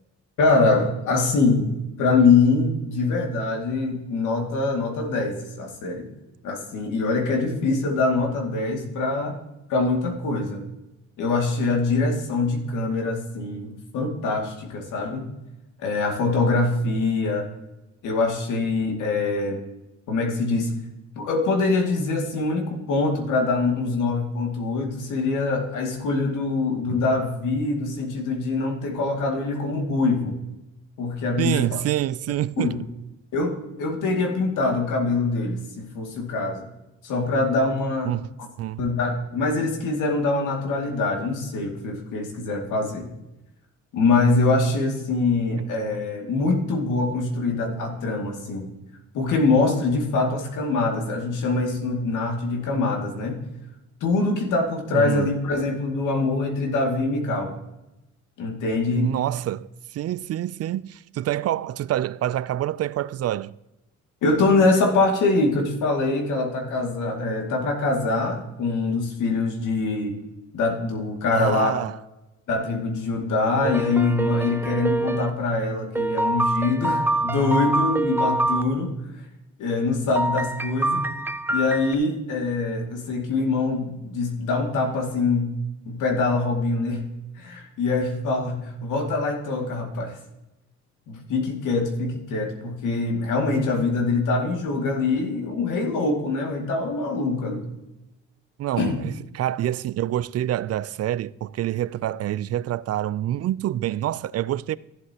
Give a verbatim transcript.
Cara, assim, pra mim, de verdade, nota, nota dez a série. Assim, e olha que é difícil dar nota dez para para muita coisa. Eu achei a direção de câmera, assim, fantástica, sabe? É, a fotografia, eu achei, é, como é que se diz? Eu poderia dizer, assim, o único ponto para dar uns nove vírgula oito seria a escolha do, do Davi, no sentido de não ter colocado ele como ruivo, porque a Bíblia Sim, fala sim, sim. ruivo. Eu, eu teria pintado o cabelo dele, se fosse o caso, só para dar uma. Uhum. Mas eles quiseram dar uma naturalidade, não sei o que o que eles quiseram fazer. Mas eu achei assim é, muito boa construída a, a trama assim, porque mostra de fato as camadas. A gente chama isso no- na arte de camadas, né? Tudo que está por trás ali, Uhum. por exemplo, do amor entre Davi e Mical, entende? Nossa, sim, sim, sim. Tu tá em qual? Tu tá, já acabou ou tá em qual episódio? Eu tô nessa parte aí que eu te falei que ela tá casa, é, tá para casar com um dos filhos de da- do cara lá Ah, da tribo de Judá, e aí o irmão, ele querendo contar para ela que ele é ungido, doido, imaturo, é, não sabe das coisas. E aí é, eu sei que o irmão diz, dá um tapa assim, pedala Robinho nele, e aí fala, volta lá e toca, rapaz. Fique quieto, fique quieto, porque realmente a vida dele estava em jogo ali, um rei louco, né? O rei tava maluco ali. não, esse- cara, e assim, eu gostei da, da série porque ele retra- eh, eles retrataram muito bem. Nossa, eu gostei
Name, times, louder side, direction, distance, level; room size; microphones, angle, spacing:
voice 1, 0.4-1.7 2.0-6.1 6.4-9.4 9.7-10.6 11.2-15.3 15.8-17.5 18.0-19.6 20.1-20.7 21.2-30.4 31.0-31.8 32.6-32.8 33.3-36.6 37.0-38.2 38.8-43.1 43.9-48.7 49.1-53.4 54.0-57.5 58.4-59.2 64.2-70.2 70.5-71.8 72.5-78.9 79.6-81.1 81.5-85.5 85.9-87.1 87.4-90.2 91.1-97.7 98.8-99.0, left 3 dB, 85° left, 2.3 m, -24 dB
voice 2, 31.4-32.8 38.0-38.3 38.6-38.8 54.9-55.3 59.0-63.6 71.3-72.0 98.6-104.8, right 12 dB, 55° right, 0.4 m, -27 dB
sound 1, 73.6-75.3 75.9-78.6 80.1-81.9, right 2 dB, 5° right, 0.6 m, -25 dB
14.0 x 8.0 x 2.9 m
cardioid pair, 90°, 30 cm